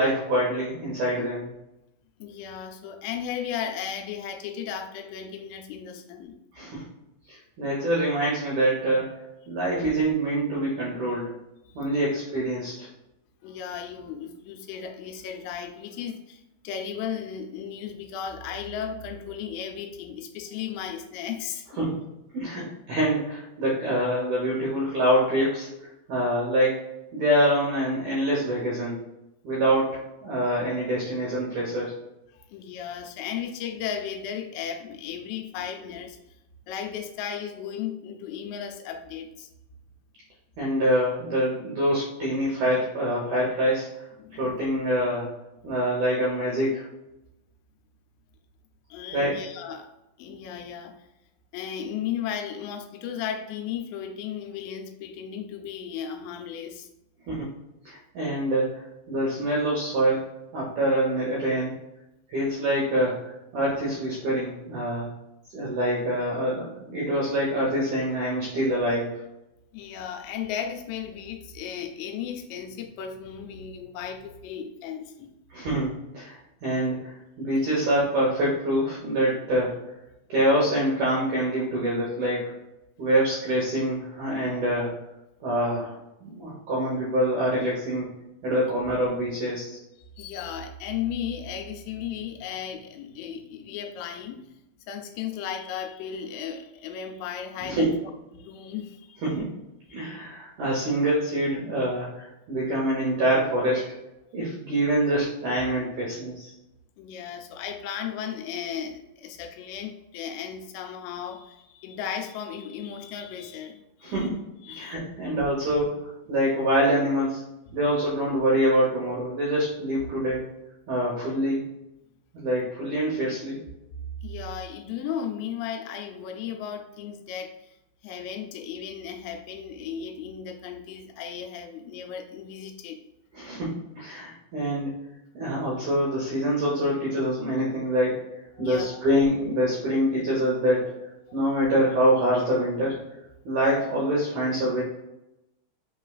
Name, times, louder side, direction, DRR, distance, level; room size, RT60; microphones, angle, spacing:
voice 1, 0.0-1.5 6.5-6.8 7.3-9.1 9.5-11.3 11.7-12.9 21.8-22.0 22.3-25.7 26.1-26.8 27.1-29.0 29.4-31.9 40.6-43.9 44.3-45.3 45.6-46.8 49.1-49.3 57.3-57.5 57.8-60.2 60.5-61.7 62.3-65.1 65.5-69.2 75.5-79.7 80.3-82.5 83.0-85.0 85.4-85.9 86.2-88.1 88.4-89.8 97.6-97.9 99.2-99.5 99.9-103.9 104.3-106.5 114.0-114.3 114.7-117.4 117.7-120.4 120.9-121.6 122.3-123.6 133.3-134.9 135.3-138.2 138.6-140.9 141.3-143.0 143.4-144.8, right 1 dB, 85° right, -5 dB, 1.7 m, -25 dB
voice 2, 2.2-6.4 11.7-11.9 13.4-21.8 32.3-36.2 36.7-39.5 44.2-44.6 48.9-49.9 50.2-50.9 51.5-56.9 69.7-75.4 90.2-94.5 94.9-99.2 107.0-114.3 114.6-115.0 117.7-117.8 124.2-127.8 128.0-133.0 138.6-139.0, left 8 dB, 90° left, 5 dB, 2.8 m, -35 dB
6.1 x 3.2 x 2.3 m, 0.92 s
omnidirectional pair, 5.0 m